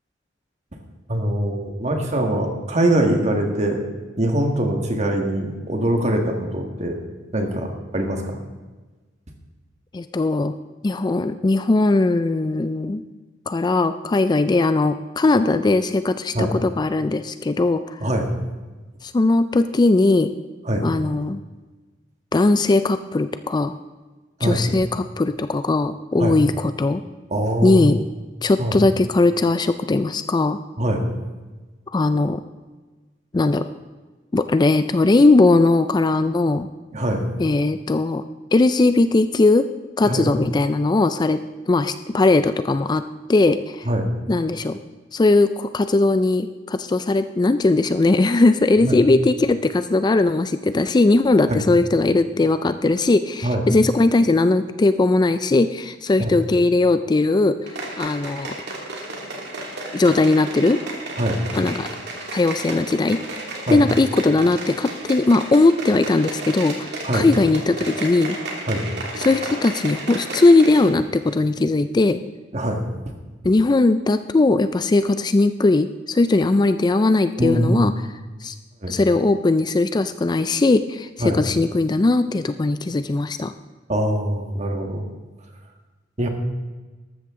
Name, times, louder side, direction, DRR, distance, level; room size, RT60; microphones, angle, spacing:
voice 1, 1.1-3.8 4.2-7.0 7.3-8.4 16.3-16.5 18.0-18.3 20.7-20.8 24.4-24.6 26.2-26.4 27.3-27.9 28.6-28.8 30.8-31.0 36.9-37.2 40.0-40.3 43.9-44.1 48.8-49.0 51.5-51.6 53.4-53.6 56.2-56.3 61.2-61.4 63.7-63.8 67.0-67.3 68.7-68.8 72.5-72.8 77.4-77.9 78.8-78.9 81.2-81.4 83.9-85.1 86.2-86.3, right 1 dB, 40° right, 3 dB, 1.7 m, -22 dB
voice 2, 9.9-10.5 10.8-13.0 13.5-18.0 19.0-20.3 20.8-21.4 22.3-23.7 24.4-27.1 27.6-28.0 28.4-30.6 31.9-32.4 33.3-33.7 34.3-36.7 37.4-38.2 38.5-39.7 40.0-41.4 41.7-43.0 43.3-43.9 44.3-44.8 45.1-57.6 58.0-58.5 59.9-60.8 61.5-61.9 62.3-63.2 63.7-68.4 69.2-72.2 73.4-77.9 78.4-78.5 78.9-83.5, left 2 dB, 25° left, 11 dB, 0.3 m, -19 dB
sound 1, 57.7-70.9 71.2-71.3, right 2 dB, 65° right, 2.4 m, -33 dB
13.0 x 13.0 x 3.7 m, 1.3 s
head